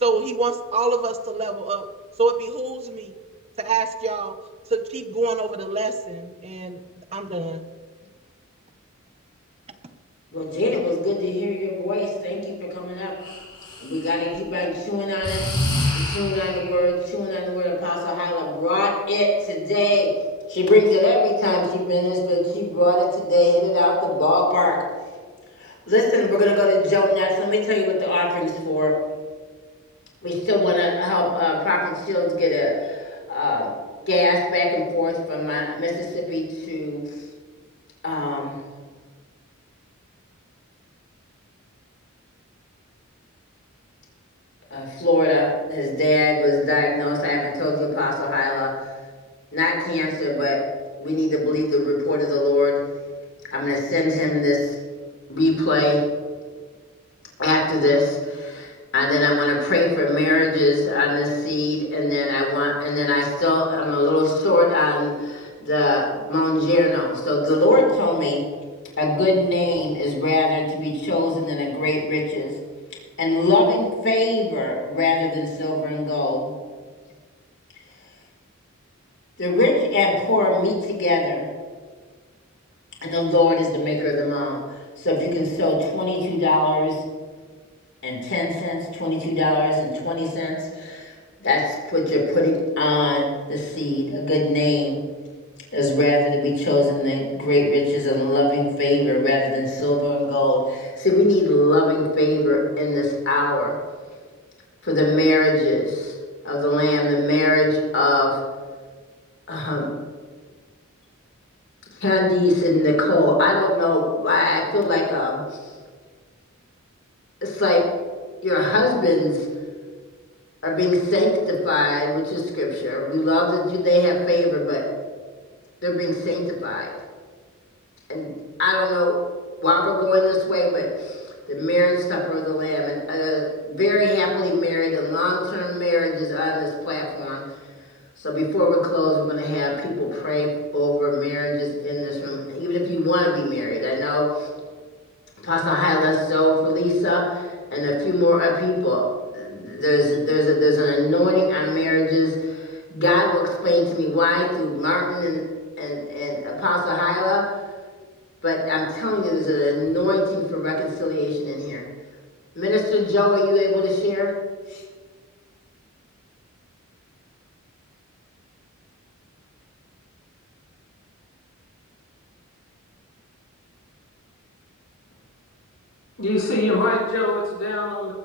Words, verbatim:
So he wants all of us to level up. So it behooves me to ask y'all to keep going over the lesson, and I'm done. Well, Jen, it was good to hear your voice. Thank you for coming up. We got to keep on chewing on it, chewing on the word, chewing on the word. Apostle Hyla brought it today. She brings it every time she ministers, but she brought it today, hit it out the ballpark. Listen, we're going to go to Joe next. Let me tell you what the offering's for. We still want to help uh, Prophet Shields get a uh, gas back and forth from uh, Mississippi to um, uh, Florida. His dad was diagnosed, I haven't told you, Apostle Hyla, not cancer, but we need to believe the report of the Lord. I'm going to send him this replay after this. And then I want to pray for marriages on the seed, and then I want, and then I still am a little short on the Mongerno. So the Lord told me a good name is rather to be chosen than a great riches, and loving favor rather than silver and gold. The rich and poor meet together, and the Lord is the maker of them all. So if you can sow twenty-two dollars and ten cents, twenty-two dollars and twenty cents. That's what you're putting on the seed. A good name is rather to be chosen than great riches, and loving favor rather than silver and gold. See, we need loving favor in this hour for the marriages of the Lamb, the marriage of um, Candice and Nicole. I don't know why I feel like um, it's like your husbands are being sanctified, which is scripture. We love that they have favor, but they're being sanctified. And I don't know why we're going this way, but the marriage supper of the Lamb, and uh, very happily married and long-term marriages on this platform. So before we close, we're going to have people pray over marriages in this room, even if you want to be married. I know Apostle Hyla, so for Lisa, and a few more people. There's there's a, there's an anointing on marriages. God will explain to me why through Martin and, and, and Apostle Hyla, but I'm telling you, there's an anointing for reconciliation in here. Minister Joe, are you able to share? You see your mic, Joe, it's down on the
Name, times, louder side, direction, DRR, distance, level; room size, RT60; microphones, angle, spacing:
voice 1, 0.0-1.8 2.2-3.2 3.6-4.3 4.7-7.6, right 3 dB, 30° right, 9 dB, 1.0 m, -25 dB
voice 2, 10.3-13.1 13.8-15.4 15.9-20.1 20.5-24.8 25.6-28.9 30.2-37.0 38.0-38.6 44.7-48.9 49.5-50.6 51.0-52.8 53.5-54.7 55.3-56.0 57.4-68.4 69.0-72.5 73.2-76.5 79.4-81.5 83.0-87.0 88.0-91.1 91.4-95.0 95.7-103.7 104.8-106.1 106.4-108.4 109.5-109.9 112.0-115.4 117.4-117.8 118.4-119.5 120.6-124.8 125.8-126.9 128.1-129.2 129.6-137.4 138.2-144.5 145.4-149.0 149.3-155.4 155.8-157.5 158.4-161.8 162.6-164.3 164.7-164.8, left 1 dB, 60° left, -1 dB, 4.3 m, -21 dB
Breathing, 13.2-14.4 15.2-16.8, left 1 dB, 20° left, 3.2 m, -26 dB
voice 3, 176.2-178.1, left 2 dB, 80° left, -5 dB, 3.8 m, -23 dB
20.5 x 15.0 x 3.4 m, 1.5 s
head